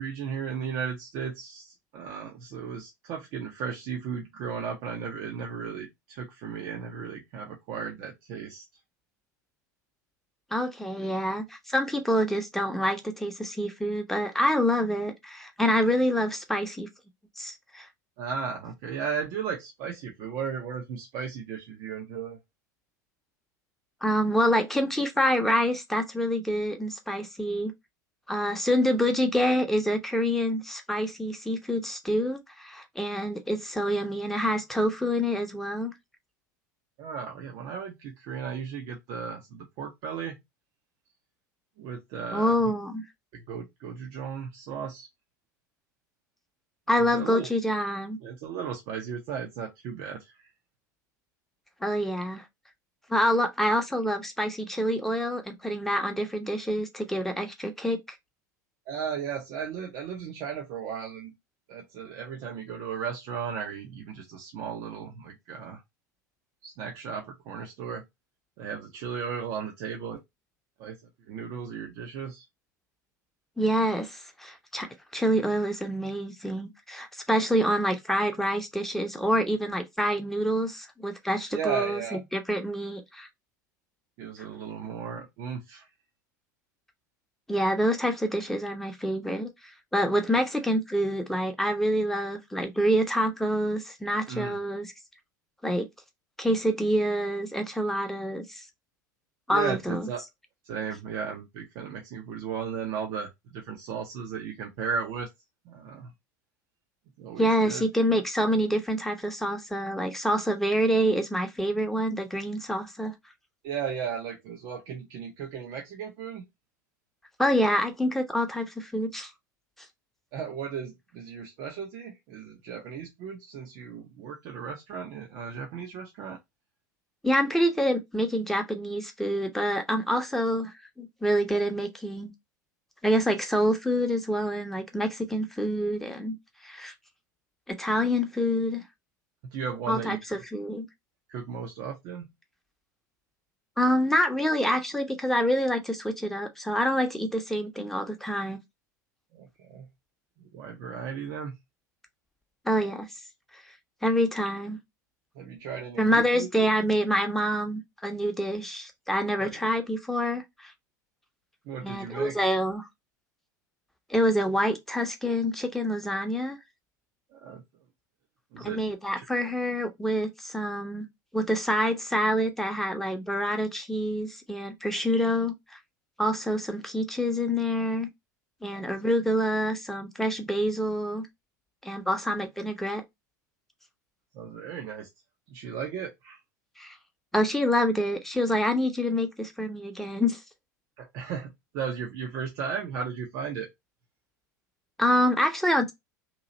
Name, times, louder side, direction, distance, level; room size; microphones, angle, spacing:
voice 1, 0.0-8.6 18.2-22.4 37.0-40.4 41.8-42.7 43.3-45.1 47.0-47.5 48.2-50.3 58.9-61.3 61.7-65.8 66.6-68.0 68.6-70.2 70.8-71.0 71.3-72.4 81.5-82.2 84.2-85.8 94.3-94.6 99.5-100.2 100.6-105.3 105.6-106.1 107.2-107.8 113.6-116.4 120.3-126.4 139.4-140.4 141.3-142.3 149.3-149.9 150.4-151.6 155.3-156.5 159.4-159.6 161.7-162.5 167.3-167.6 168.5-168.8 169.2-169.3 178.7-178.9 184.3-185.1 185.5-186.4 191.0-193.7, right 7 dB, 50° right, 0.8 m, -35 dB
voice 2, 10.5-16.9 17.4-17.9 24.0-27.7 28.3-35.9 42.3-43.0 46.9-48.2 51.8-52.4 53.1-58.0 73.6-74.9 75.1-82.0 82.3-83.3 84.4-84.5 87.5-89.5 89.9-94.9 95.6-95.9 96.4-98.6 99.5-100.1 107.4-113.1 117.4-119.3 127.2-132.3 133.0-136.4 136.6-136.9 137.7-138.8 139.9-140.9 143.8-148.6 152.6-153.1 154.0-154.8 156.0-160.7 161.8-162.9 164.1-166.6 168.6-171.1 171.3-175.5 176.2-178.1 178.6-181.3 181.8-183.0 186.8-187.0 187.3-190.4 195.0-195.9, equal, 5° left, 0.9 m, -27 dB
3.0 x 2.8 x 3.9 m
figure-of-eight pair, 80°, 10 cm